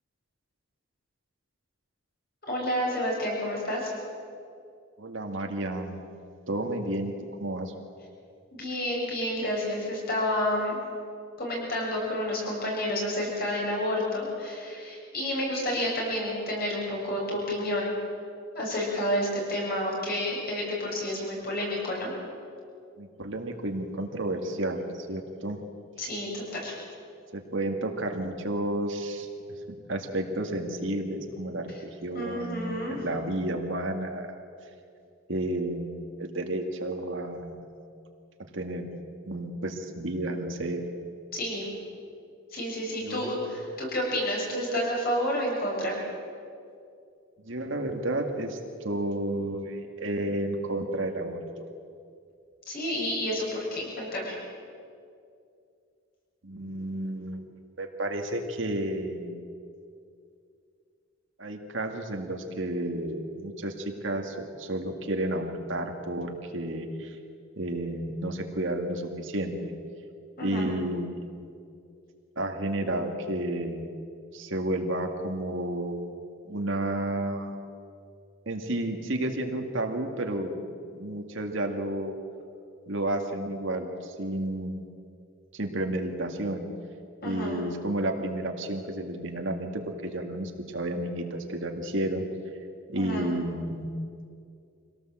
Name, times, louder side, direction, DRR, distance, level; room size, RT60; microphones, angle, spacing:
voice 1, 2.5-3.9 8.5-10.8 11.4-17.9 18.5-22.1 26.0-26.7 32.1-33.0 41.3-41.7 42.5-46.0 52.7-54.4 70.4-70.7 87.2-87.6 92.9-93.3, left 1 dB, 45° left, -2 dB, 7.1 m, -30 dB
voice 2, 5.0-6.0 6.5-7.1 7.4-7.7 23.0-25.6 27.3-29.3 29.9-34.4 35.3-37.9 38.5-38.9 39.3-40.8 43.0-43.4 47.4-51.4 56.4-57.4 57.8-59.5 61.4-67.2 67.6-69.7 70.4-71.6 72.4-73.9 74.3-76.2 76.4-77.5 78.5-80.6 80.9-82.1 82.9-84.8 85.5-86.7 87.2-92.2 92.9-93.9, right 1 dB, 60° right, 4 dB, 2.0 m, -31 dB
24.5 x 17.5 x 7.7 m, 2.4 s
head